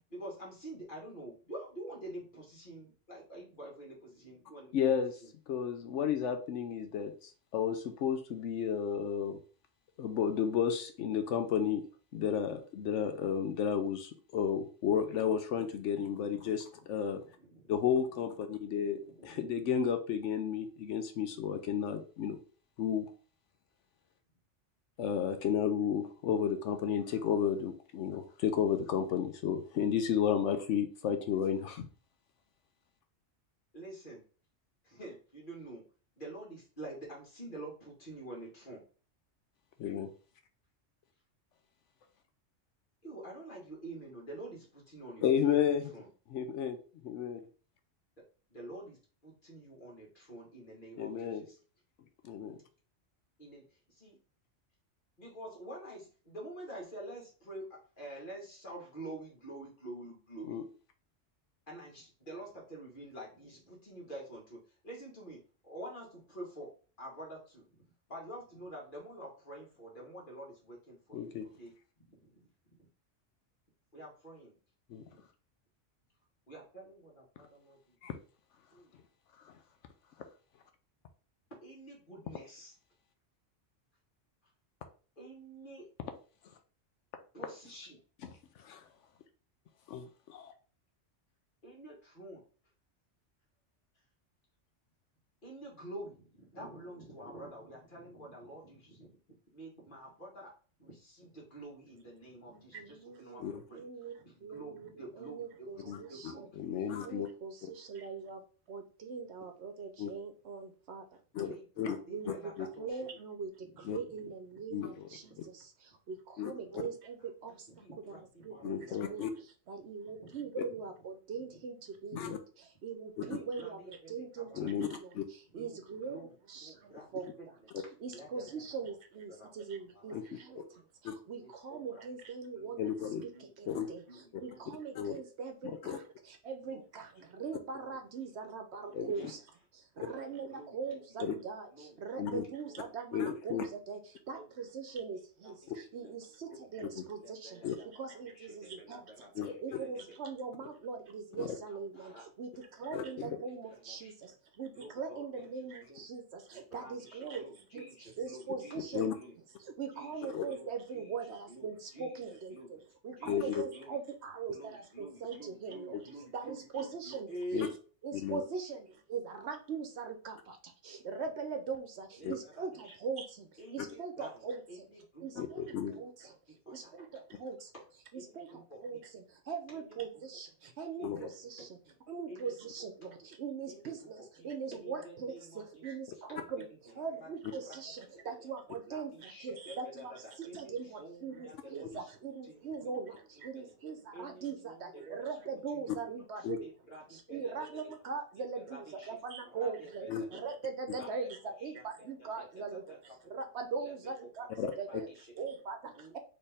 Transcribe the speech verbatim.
Because I'm seeing the, I don't know. Do you, do you want any position? Like, are you boyfriend in a position? Do you want any position? Yes, because what is happening is that I was supposed to be uh, about the boss in the company that I that I um, that I was uh, work that I was trying to get in, but it just uh, the whole company they they gang up against me against me, so I cannot you know rule uh, I cannot rule over the company and take over the you know take over the company. So and this is what I'm actually fighting right now. Listen, you don't know. The Lord is like the, I'm seeing the Lord putting you on a throne. Amen. Yo, I don't like your amen. No. The Lord is putting you on your Amen. throne. Amen. Amen. The, the Lord is putting you on a throne in the name Amen. of Jesus. Amen. In a, see, because when I the moment I said let's pray, uh, let's shout glory, glory, glory, glory. Mm. And I, the Lord started revealing like He's putting you guys on truth. Listen to me. I want us to pray for our brother too. But you have to know that the more you are praying for, the more the Lord is working for okay. you. Okay. We are praying. Mm. We are telling what our Father wants to do. Any goodness, any position, mm. any throne, any glory that belongs to our brother, we are telling God the Lord Jesus, may my brother receive the glory in the name of Jesus. Just open our mouth and pray. The glory, the glory, the glory, the glory. Any position that you have ordained our brother Jane on, Father, we declare and we decree in the name of Jesus. We come against every obstacle that has been on his way, that he will be where you have ordained him to be, Lord. He will be where you have ordained him to be, Lord. His glory shine forth. His position is his, it is inheritance. We come against anyone that speak against him. We come against every gang, every gang. Reparadiza rabarcosa. Remena cosa die, rebeduza damina cosa die. That position is his. He is seated in his position because it is his inheritance. If it is from your mouth, Lord, it is yes and amen. We declare in the name of Jesus. We declare in the name of Jesus that his glory is his, his position is his. We come against every word that has been spoken against him. We come against every arrows that has been sent to him, Lord. That his position is his. His position is Ratu Sarikapata. Repeledosa. His faith upholds him. His faith upholds him. His faith upholds him. His faith upholds him. His faith upholds him. Every position, any position, any position, Lord, in his business, in his workplace, in his company, every position that you have ordained for him, that you have seated him on, it is his. It is his, oh Lord. It is his. Ratiza that Repedosa Ribadi. Maka zeleduza yapana kote rete de de de sa ipa ika zeledu rapadoza ika zeledu oh Father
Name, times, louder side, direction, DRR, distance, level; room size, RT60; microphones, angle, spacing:
voice 1, 0.1-4.8 5.2-5.3 16.3-16.5 17.1-17.6 18.1-18.3 18.7-19.4 31.3-31.4 33.7-34.2 34.8-35.8 36.2-38.8 43.0-46.1 48.5-49.0 49.2-51.6 53.4-54.2 55.2-60.6 61.7-64.6 64.8-66.7 67.0-67.8 68.1-71.7 72.0-72.4 72.7-72.9 73.9-74.6 75.1-75.2 76.5-78.0 78.7-78.9 81.6-82.8 85.2-85.9 87.3-88.0 91.6-92.4 95.4-99.1 99.5-100.5 100.8-103.9 104.2-106.6 107.1-107.2 111.4-113.0 113.7-114.6 115.2-115.4 116.7-116.9 117.5-119.4 120.1-120.7 121.5-121.6 123.2-124.7 125.5-126.3 126.6-127.5 128.1-129.0 129.3-129.5 129.9-130.2 131.4-132.0 132.5-134.7 136.6-136.9 137.2-137.3 137.7-138.1 138.8-139.4 140.1-141.0 141.7-142.3 142.6-142.9 144.3-144.5 145.1-146.1 146.4-146.7 147.2-150.0 151.9-152.3 153.5-154.1 154.7-156.1 156.5-159.3 159.9-161.2 161.5-162.8 163.2-164.0 164.5-167.8 172.2-172.9 173.6-177.1 178.1-179.0 179.7-180.0 180.6-180.7 181.0-181.3 181.6-181.9 182.3-182.5 183.7-183.9 184.4-184.5 184.8-185.6 186.3-187.3 187.7-187.8 188.1-188.5 188.9-192.1 192.5-193.2 193.5-193.7 194.1-195.2 195.7-195.9 196.6-197.7 198.4-199.2 199.4-200.6 201.0-201.1 201.4-203.2 203.8-203.9 204.8-205.5 206.0-206.2, right 1 dB, 45° left, -3 dB, 1.8 m, -49 dB
voice 2, 4.7-5.1 5.5-9.4 10.0-11.8 12.1-17.2 17.7-22.4 22.8-23.1 25.0-31.9 39.8-40.1 45.2-45.9 46.3-46.8 47.0-47.4 51.0-51.4 52.2-52.6 60.5-60.6 71.1-71.4 74.9-75.0 78.0-78.2 88.6-88.8 89.9-90.5 103.4-103.5 105.9-107.3 110.0-110.1 111.3-112.0 112.6-112.7 113.8-114.0 114.7-114.9 116.4-116.5 118.6-119.3 122.1-122.4 124.6-124.9 125.1-125.2 130.1-130.2 131.0-131.1 132.8-133.2 133.7-133.9 135.0-135.2 135.6-136.0 138.9-139.1 141.2-141.3 142.2-142.4 143.1-143.6 145.7-145.8 147.0-147.1 147.6-147.8 149.4-149.5 151.4-151.5 152.9-153.3 158.9-159.1 160.3-160.4 163.3-163.6 165.9-166.0 167.5-167.7 168.1-168.4 172.2-172.3 175.4-175.9 181.0-181.3 196.4-196.6 200.1-200.2 204.6-204.7, left 8 dB, 80° left, 8 dB, 0.9 m, -32 dB
voice 3, 102.5-106.5 107.0-108.4 108.7-111.2 112.1-112.5 112.8-117.7 118.1-119.3 119.7-126.2 126.5-127.3 127.8-132.9 133.2-139.4 139.7-147.6 147.9-149.3 149.6-157.4 157.7-159.1 159.6-166.0 166.3-167.3 167.5-167.7 168.0-174.9 175.2-175.6 176.0-176.4 176.7-177.7 178.1-181.8 182.1-186.7 187.0-196.7 197.1-203.0 203.2-205.1 205.4-206.2, right 5 dB, 65° right, 6 dB, 1.0 m, -41 dB
4.3 x 3.3 x 3.4 m, 0.39 s
omnidirectional pair, 1.2 m